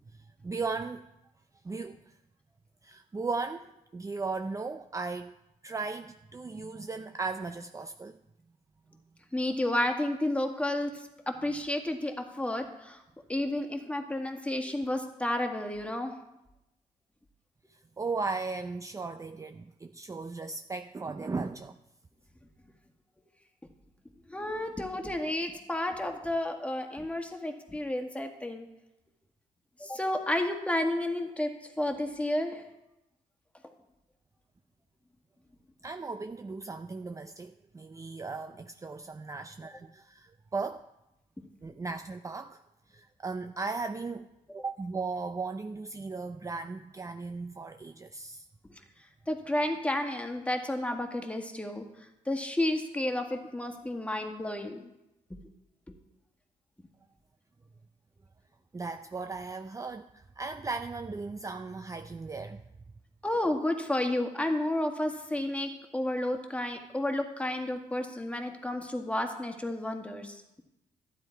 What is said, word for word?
Beyond, Bu- Buon Giorno, I tried to use them as much as possible. Me too. I think the locals appreciated the effort, even if my pronunciation was terrible, you know. Oh, I am sure they did. It shows respect for their culture. Ah, totally. It's part of the uh, immersive experience, I think. So, are you planning any trips for this year? I'm hoping to do something domestic, maybe um, explore some national park. National park. Um, I have been wa- wanting to see the Grand Canyon for ages. The Grand Canyon, that's on my bucket list too. The sheer scale of it must be mind blowing. That's what I have heard. I am planning on doing some hiking there. Oh, good for you. I'm more of a scenic overload kind, overlook kind of person when it comes to vast natural wonders.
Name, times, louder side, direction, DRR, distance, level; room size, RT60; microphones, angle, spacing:
voice 1, 0.1-1.1 1.6-2.2 2.8-5.3 5.6-8.2 17.7-21.8 35.8-40.9 41.6-42.6 42.9-44.3 44.5-48.5 58.7-62.6, right 4 dB, 20° right, 8 dB, 0.5 m, -37 dB
voice 2, 9.3-10.9 11.3-13.0 13.3-16.1 24.3-28.7 29.8-31.5 31.8-32.6 41.7-41.8 49.3-51.9 52.3-54.8 63.2-70.4, left 1 dB, 10° left, 4 dB, 1.8 m, -31 dB
12.0 x 9.8 x 4.6 m, 0.90 s
cardioid pair, 75°, 15 cm